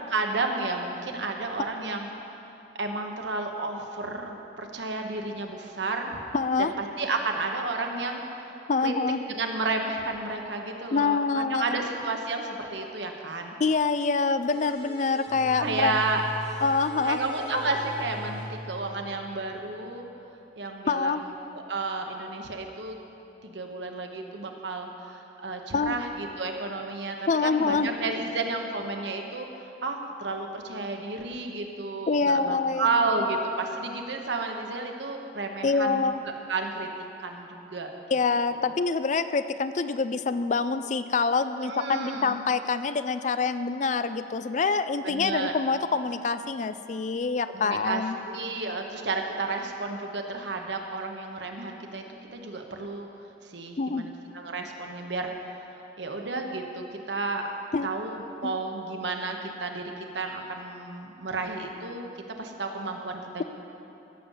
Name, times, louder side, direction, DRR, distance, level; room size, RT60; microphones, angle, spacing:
voice 1, 0.1-2.1 2.7-6.2 6.6-8.2 8.8-8.9 9.3-13.5 15.5-16.2 17.0-20.0 20.6-23.0 23.4-29.5 29.8-36.9 37.2-37.9 41.6-42.4 45.0-45.5 47.5-52.0 52.3-53.1 53.4-55.3 56.0-57.5 57.8-62.1 62.4-63.4, right 3 dB, 70° right, 3 dB, 1.2 m, -32 dB
voice 2, 6.3-6.7 8.7-9.2 10.9-11.8 13.6-16.0 16.6-17.2 20.9-21.2 25.7-26.0 27.3-27.9 32.1-32.9 35.6-36.2 38.1-48.2 53.8-54.1 57.7-57.9 58.4-58.6, left 4 dB, 40° left, 12 dB, 0.4 m, -26 dB
sound 1, 14.5-19.8, equal, 60° left, 3.1 m, -41 dB
15.5 x 7.0 x 7.4 m, 2.9 s
head